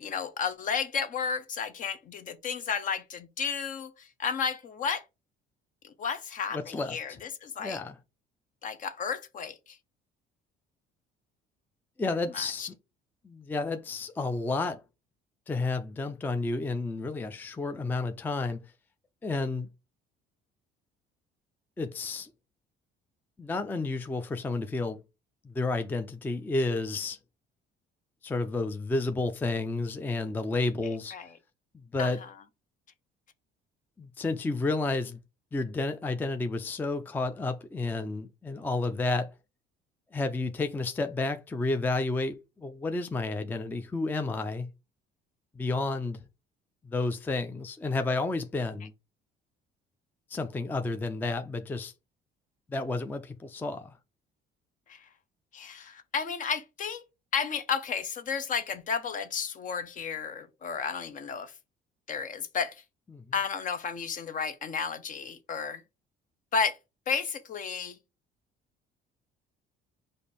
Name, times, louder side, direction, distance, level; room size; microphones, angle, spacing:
voice 1, 0.0-5.0 5.8-7.8 8.6-9.5 12.3-12.7 31.1-31.3 32.0-32.1 54.9-55.0 55.5-57.0 57.3-61.5 62.1-62.7 63.3-65.8 66.5-66.8 67.1-68.0, left 6 dB, 45° left, 0.7 m, -32 dB
voice 2, 6.5-7.2 7.6-8.0 12.0-12.7 13.2-14.8 15.5-18.6 19.2-19.7 21.8-22.3 23.4-25.0 25.4-27.2 28.2-31.1 31.7-32.2 34.0-35.2 35.5-39.3 40.1-44.7 45.6-46.2 46.8-48.9 50.3-51.9 52.7-53.9 63.1-63.2, left 3 dB, 10° left, 0.4 m, -31 dB
5.0 x 2.6 x 4.0 m
cardioid pair, 125°, 19 cm